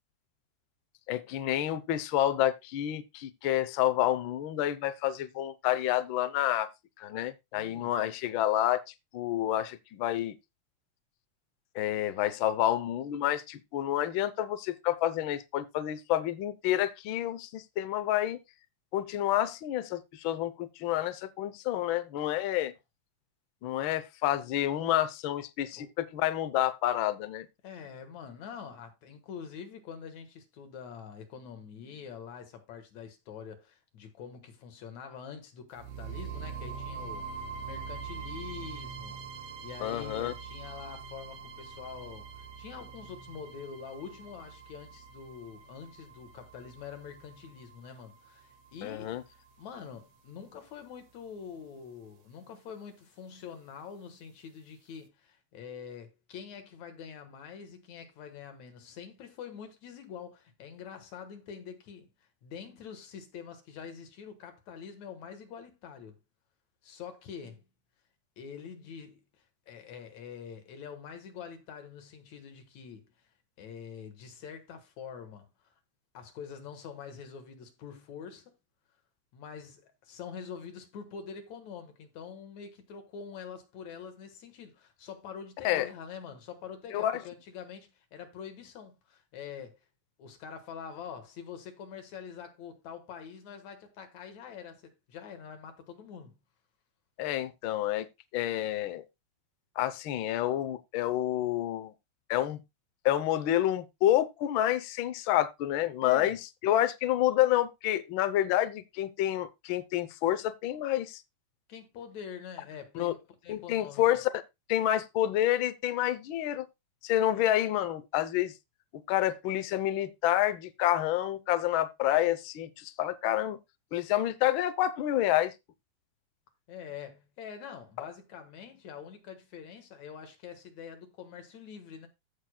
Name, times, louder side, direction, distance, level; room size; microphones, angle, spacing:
voice 1, 1.1-6.7 7.0-8.8 9.1-10.4 11.7-18.4 18.9-22.7 23.6-27.5 39.8-40.3 48.8-49.2 85.6-85.9 86.9-87.2 97.2-98.1 98.3-99.0 99.8-101.9 102.3-102.6 103.0-111.2 112.9-113.1 113.5-114.3 114.7-116.7 117.0-118.5 118.9-123.6 123.9-125.5, left 13 dB, 90° left, 1.0 m, -29 dB
voice 2, 7.5-7.9 22.2-22.3 25.7-25.9 27.6-39.2 39.6-62.1 62.4-66.2 66.8-67.6 68.4-69.2 69.7-73.1 73.6-75.5 76.1-78.5 79.3-89.8 90.2-96.4 106.0-106.4 111.7-113.2 113.4-114.0 126.7-132.1, left 7 dB, 75° left, 2.8 m, -45 dB
sound 1, 35.8-49.8, right 6 dB, 70° right, 2.2 m, -44 dB
15.0 x 6.6 x 2.2 m
omnidirectional pair, 3.3 m